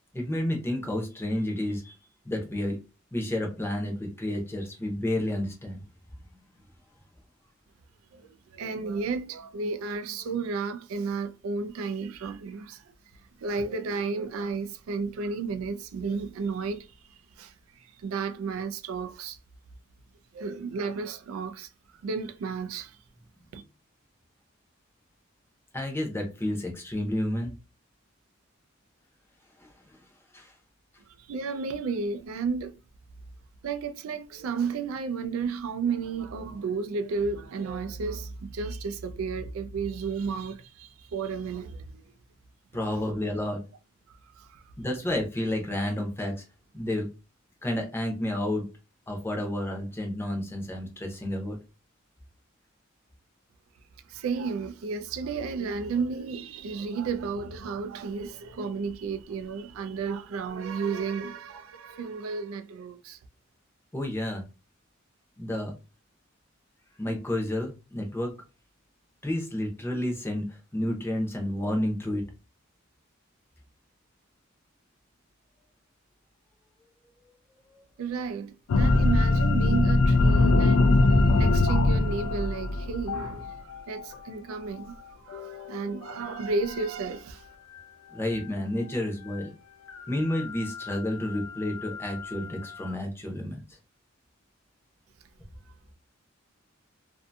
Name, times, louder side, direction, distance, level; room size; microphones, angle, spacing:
voice 1, 0.1-1.9 2.3-2.8 3.1-5.8 25.7-27.5 30.3-30.5 42.7-43.6 44.8-46.4 46.7-47.1 47.6-48.6 49.1-51.6 63.9-64.4 65.4-65.7 67.0-68.3 69.2-70.4 70.7-72.2 88.1-89.5 90.1-93.6, left 1 dB, 10° left, 0.6 m, -30 dB
voice 2, 8.5-12.8 13.4-16.9 17.4-19.4 20.3-21.7 22.0-23.0 23.5-23.6 31.2-32.7 33.6-42.0 44.4-44.6 54.1-63.2 78.0-85.0 85.2-87.5, right 4 dB, 85° right, 0.3 m, -32 dB
sound 1, 78.7-84.1 85.3-86.4 86.8-86.9 89.3-89.4 89.9-92.9, left 2 dB, 90° left, 0.4 m, -23 dB
2.6 x 2.5 x 2.3 m
head